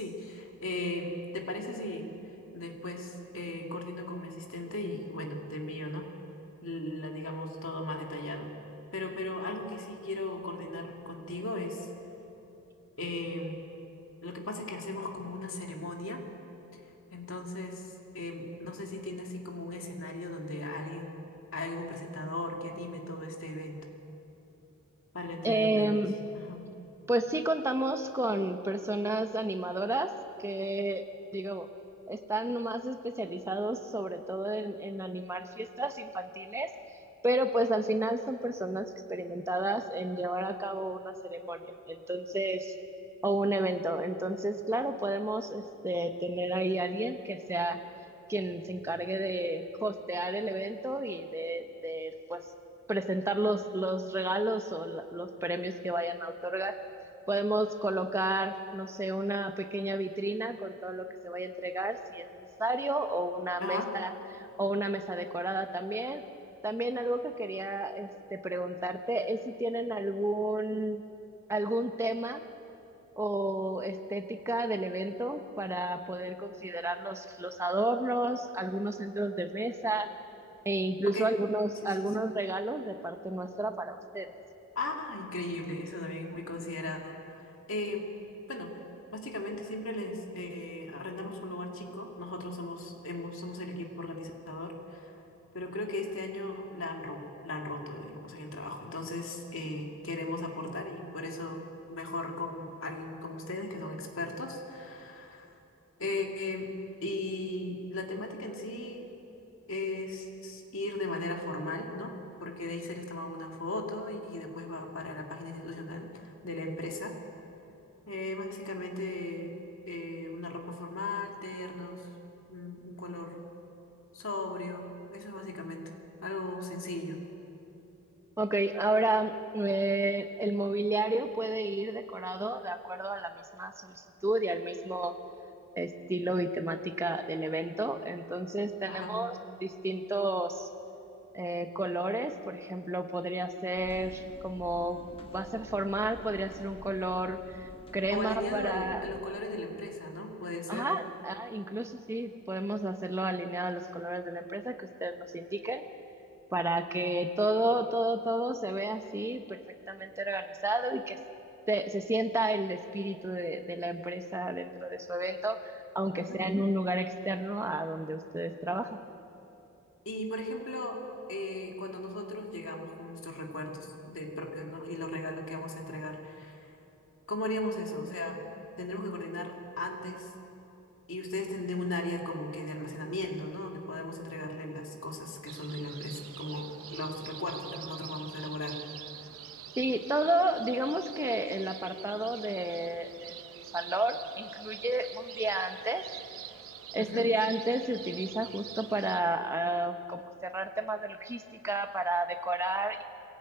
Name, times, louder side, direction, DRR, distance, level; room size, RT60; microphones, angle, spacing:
voice 1, 0.0-2.1 2.5-6.1 6.6-8.5 8.9-11.9 13.0-13.6 14.2-16.2 17.1-17.8 18.1-23.8 25.1-26.1 26.3-26.6 63.6-63.9 81.1-81.3 81.8-82.1 84.8-88.1 88.5-88.7 89.1-95.1 95.5-101.6 101.9-105.5 106.0-106.7 107.0-109.1 109.7-112.1 112.4-117.2 118.1-119.5 119.9-122.0 122.5-123.4 124.1-127.2 138.9-139.1 148.1-150.9 166.1-166.4 170.1-171.0 171.3-176.7 177.3-178.5 178.8-180.3 181.1-188.8 197.0-197.2, left 2 dB, 70° left, 2 dB, 2.4 m, -37 dB
voice 2, 25.4-26.2 27.1-30.1 30.4-31.0 31.3-31.7 32.1-36.7 37.2-42.7 43.2-47.8 48.3-52.4 52.9-56.7 57.3-66.2 66.6-71.0 71.5-72.4 73.2-80.1 80.6-84.3 128.4-135.1 135.8-139.3 139.6-140.7 141.3-145.0 145.3-149.1 150.7-155.8 156.5-159.6 159.9-161.2 161.7-169.0 189.8-196.0 196.9-203.0, right 1 dB, 15° right, 7 dB, 0.9 m, -32 dB
sound 1, 143.8-149.2, left 1 dB, 25° left, 0.9 m, -50 dB
sound 2, 185.5-199.2, right 11 dB, 80° right, 0.7 m, -46 dB
21.5 x 16.5 x 9.0 m, 2.9 s
head